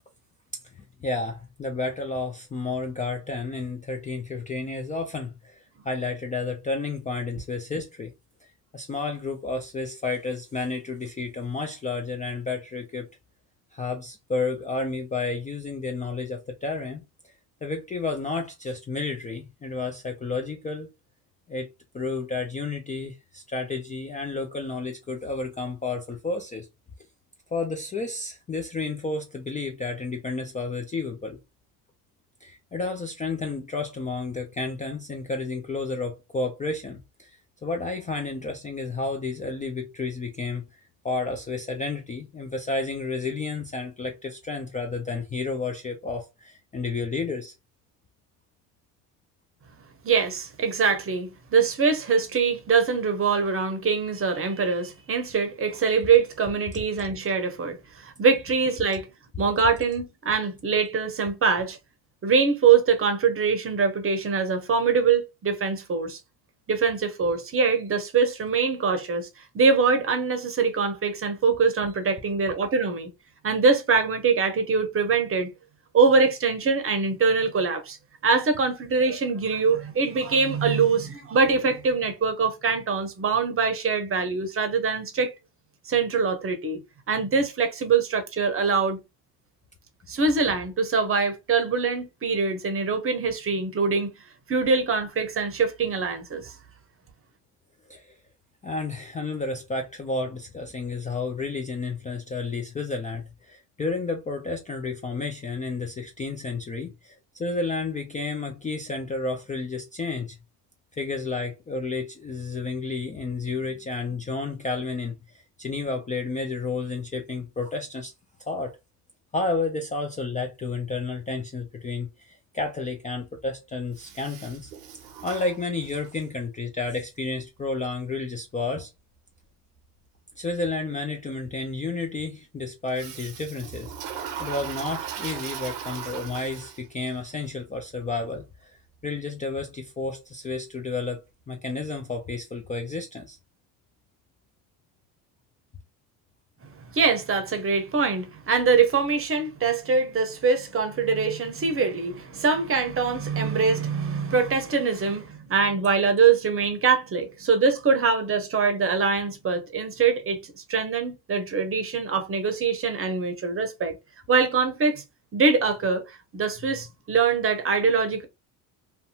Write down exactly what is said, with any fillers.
Yeah, the Battle of Morgarten in thirteen fifteen is often highlighted as a turning point in Swiss history. A small group of Swiss fighters managed to defeat a much larger and better equipped Habsburg army by using their knowledge of the terrain. The victory was not just military, it was psychological. It proved that unity, strategy, and local knowledge could overcome powerful forces. For the Swiss, this reinforced the belief that independence was achievable. It also strengthened trust among the cantons, encouraging closer op- cooperation. So, what I find interesting is how these early victories became part of Swiss identity, emphasizing resilience and collective strength rather than hero worship of individual leaders. Yes, exactly. The Swiss history doesn't revolve around kings or emperors. Instead, it celebrates communities and shared effort. Victories like Morgarten and later Sempach reinforced the Confederation reputation as a formidable defense force. Defensive force. Yet the Swiss remained cautious. They avoid unnecessary conflicts and focused on protecting their autonomy. And this pragmatic attitude prevented overextension and internal collapse. As the Confederation grew, it became a loose but effective network of cantons bound by shared values rather than strict central authority. And this flexible structure allowed Switzerland to survive turbulent periods in European history, including feudal conflicts and shifting alliances. And another aspect worth discussing is how religion influenced early Switzerland. During the Protestant Reformation in the sixteenth century, Switzerland became a key center of religious change. Figures like Ulrich Zwingli in Zurich and John Calvin in Geneva played major roles in shaping Protestant thought. However, this also led to internal tensions between Catholic and Protestant cantons. Unlike many European countries that experienced prolonged religious wars, Switzerland managed to maintain unity despite these differences. It was not easy, but compromise became essential for survival. Religious diversity forced the Swiss to develop mechanisms for peaceful coexistence. Yes, that's a great point. And the Reformation tested the Swiss Confederation severely. Some cantons embraced Protestantism and while others remained Catholic. So this could have destroyed the alliance, but instead it strengthened the tradition of negotiation and mutual respect. While conflicts did occur, the Swiss learned that ideological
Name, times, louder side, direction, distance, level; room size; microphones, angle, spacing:
voice 1, 1.0-8.1 8.4-13.1 13.7-17.3 17.6-20.9 21.5-21.7 21.9-26.7 27.5-31.4 32.4-47.5 97.9-98.2 98.6-110.4 110.9-118.1 118.4-118.7 119.3-124.7 125.2-128.9 130.4-133.9 134.4-138.8 139.0-141.2 141.5-143.4, left 3 dB, 20° left, 0.4 m, -31 dB
voice 2, 50.0-59.1 59.4-61.8 62.2-66.2 66.7-69.3 69.5-73.1 73.4-75.5 75.9-78.0 78.2-85.3 85.9-89.0 90.1-94.1 94.5-96.5 146.9-164.0 164.3-165.0 165.3-168.2, right 5 dB, 30° right, 0.8 m, -23 dB
Toilet flush, 123.9-126.2 133.0-137.1, right 8 dB, 80° right, 0.8 m, -37 dB
2.6 x 2.2 x 2.7 m
supercardioid pair, 75°, 44 cm